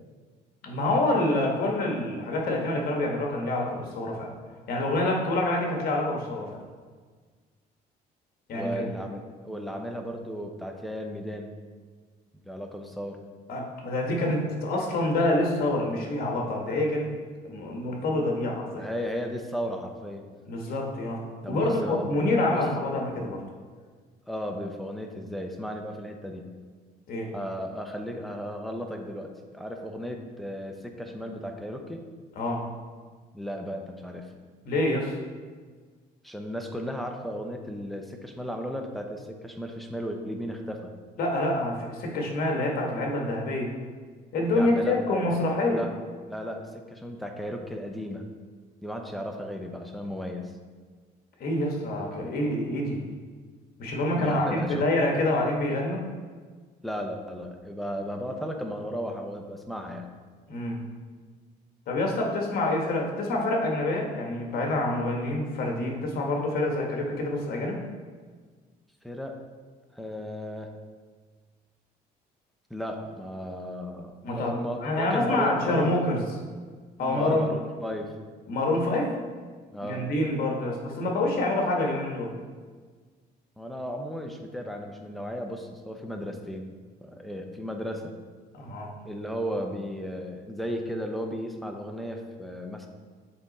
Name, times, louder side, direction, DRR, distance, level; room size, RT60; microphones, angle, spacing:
voice 1, 0.6-4.3 4.7-6.5 8.5-8.8 13.5-17.1 17.4-18.9 20.5-21.2 21.5-23.4 27.1-27.3 32.3-32.6 34.6-35.1 41.2-43.7 44.3-45.8 51.4-53.0 53.8-56.1 60.5-60.8 61.9-67.8 74.2-76.2 77.0-77.5 78.5-79.1 79.8-82.3 88.5-88.9, left 2 dB, 60° left, 1 dB, 1.4 m, -27 dB
voice 2, 8.5-11.5 12.4-13.2 17.5-17.6 18.7-20.2 21.4-22.1 22.4-22.7 24.3-26.5 27.3-32.0 33.3-34.3 36.2-40.9 44.5-45.2 45.7-45.9 46.3-48.3 48.8-50.5 54.2-54.8 56.8-60.1 69.0-69.4 69.9-70.7 72.7-76.0 77.0-78.1 79.7-80.1 83.6-86.7 87.0-88.1 89.0-92.9, equal, ahead, 3 dB, 0.7 m, -35 dB
7.8 x 3.7 x 4.1 m, 1.5 s
cardioid pair, 110°, 17 cm